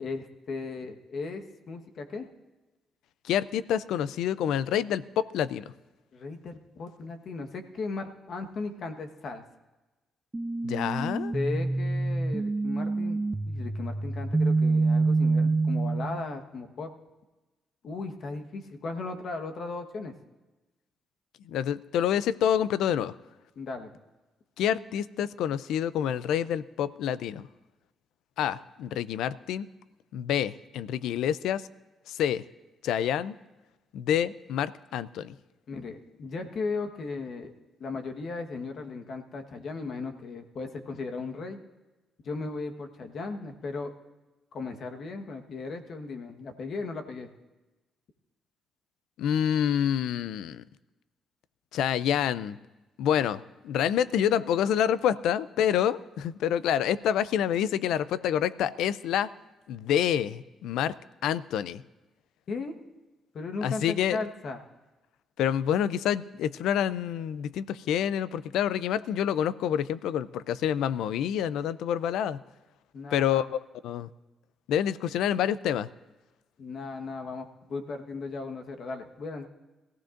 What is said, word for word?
Este, ¿es música qué? ¿Qué artista es conocido como el rey del pop latino? Rey del pop latino. Sé que Marc Anthony canta salsa. ¿Ya? Sé que Ricky Martin, Ricky Martin canta creo que algo similar, como balada, como pop. Uy, está difícil. ¿Cuáles son las otras, las otras dos opciones? Te, te lo voy a decir todo completo de nuevo. Dale. ¿Qué artista es conocido como el rey del pop latino? A. Ricky Martin. B. Enrique Iglesias. C. Chayanne. D. Marc Anthony. Mire, ya que veo que la mayoría de señoras le encanta Chayanne, me imagino que puede ser considerado un rey. Yo me voy a ir por Chayanne. Espero comenzar bien con el pie derecho. Dime, ¿la pegué o no la pegué? Mmm... Chayanne. Bueno, realmente yo tampoco sé la respuesta, pero, pero claro, esta página me dice que la respuesta correcta es la D, Marc Anthony. ¿Qué? Pero no Así que, salsa. Pero bueno, quizás exploran distintos géneros, porque claro, Ricky Martin yo lo conozco, por ejemplo, por canciones más movidas, no tanto por baladas. Nah. Pero uh, deben discusionar en varios temas. Nada, nada, vamos, voy perdiendo ya uno cero, dale, voy a...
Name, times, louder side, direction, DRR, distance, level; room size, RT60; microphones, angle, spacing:
voice 1, 0.0-2.3 6.1-9.4 11.3-16.9 17.8-20.1 23.6-23.9 35.7-37.5 37.8-41.6 42.2-43.9 44.5-47.3 62.5-62.8 63.3-64.6 72.9-73.5 76.6-79.5, left 3 dB, 60° left, 5 dB, 1.3 m, -36 dB
voice 2, 3.2-5.7 10.6-11.3 21.5-23.1 24.6-27.4 28.4-29.7 30.1-31.6 32.1-32.4 32.8-33.4 33.9-35.3 49.2-50.6 51.7-52.6 53.0-59.3 59.7-60.9 61.2-61.8 63.6-64.2 65.4-72.4 73.1-74.1 74.7-75.9, left 9 dB, 85° left, 17 dB, 0.4 m, -27 dB
sound 1, 10.3-16.3, right 3 dB, 15° right, 0.5 m, -26 dB
22.0 x 15.0 x 2.6 m, 1.1 s
cardioid pair, 90°, 0 cm